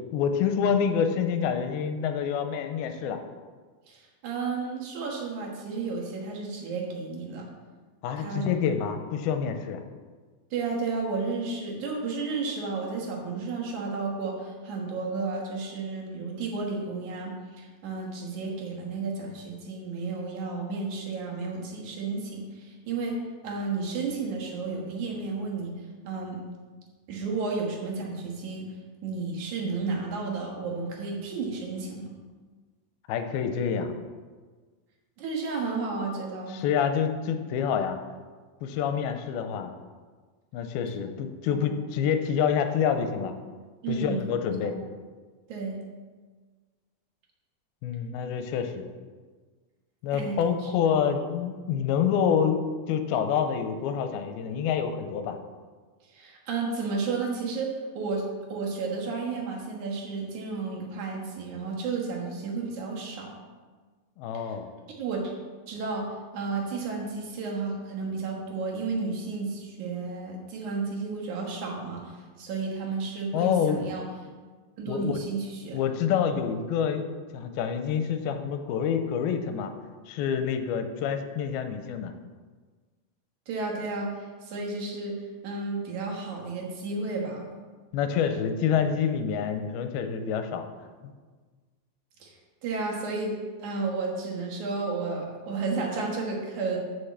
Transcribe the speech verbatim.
我听说那个申请奖学金那个就要面面试了。嗯，硕士的话，其实有些它是直接给你了。啊，是直接他给吗？不需要面试？对呀，对呀，我认识，就不是认识吧，我在小红书上刷到过很多个，就是比如帝国理工呀，嗯，直接给了那个奖学金，没有要面试呀，没有自己申请，因为呃，你申请的时候有个页面问你，嗯，如果有什么奖学金你是能拿到的，我们可以替你申请。还可以这样？但是这样很好，我觉得。是呀，就就贼好呀，不需要面试的话，那确实不就不直接提交一下资料就行了，不需要很多嗯，准备。对，嗯，那这确实。那哎，包括你能够就找到的有多少奖学金呢？应该有很多吧？嗯，怎么说呢？其实我我学的专业嘛，现在是金融与会计，然后这个奖学金会比较少。哦，因为我知道，呃，计算机系的话可能比较多，因为女性学计算机系会比较少嘛，所以他们是会想要哦，更多我我女性去我学。知道有一个奖奖学金是叫什么 Great Great 嘛，是那个专面向女性的。对呀，对呀，所以就是嗯比较好的一个机会吧。那确实，计算机里面女生确实比较少。对呀，所以呃，我只能说我我很想上这个课。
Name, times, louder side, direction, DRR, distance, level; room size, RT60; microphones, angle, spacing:
voice 1, 0.1-3.2 8.0-9.8 33.1-34.0 36.5-38.0 38.6-39.7 40.5-43.3 43.9-44.8 47.8-48.8 50.0-55.4 64.2-64.7 73.3-73.9 74.9-75.2 75.7-79.7 80.1-82.2 87.9-90.6, left 7 dB, 90° left, 7 dB, 2.5 m, -27 dB
voice 2, 3.9-7.5 8.2-8.4 10.5-23.2 23.4-25.7 26.0-26.4 27.1-28.7 29.0-32.1 35.2-36.6 41.6-41.8 43.8-44.3 44.6-44.8 45.5-45.8 50.1-50.7 56.1-63.4 64.3-64.6 65.0-65.3 65.7-66.1 66.3-74.1 74.8-75.8 83.5-85.2 85.4-87.5 92.2-92.3 92.6-96.8, right 4 dB, 60° right, -2 dB, 2.5 m, -32 dB
6.5 x 6.1 x 7.3 m, 1.4 s
omnidirectional pair, 4.4 m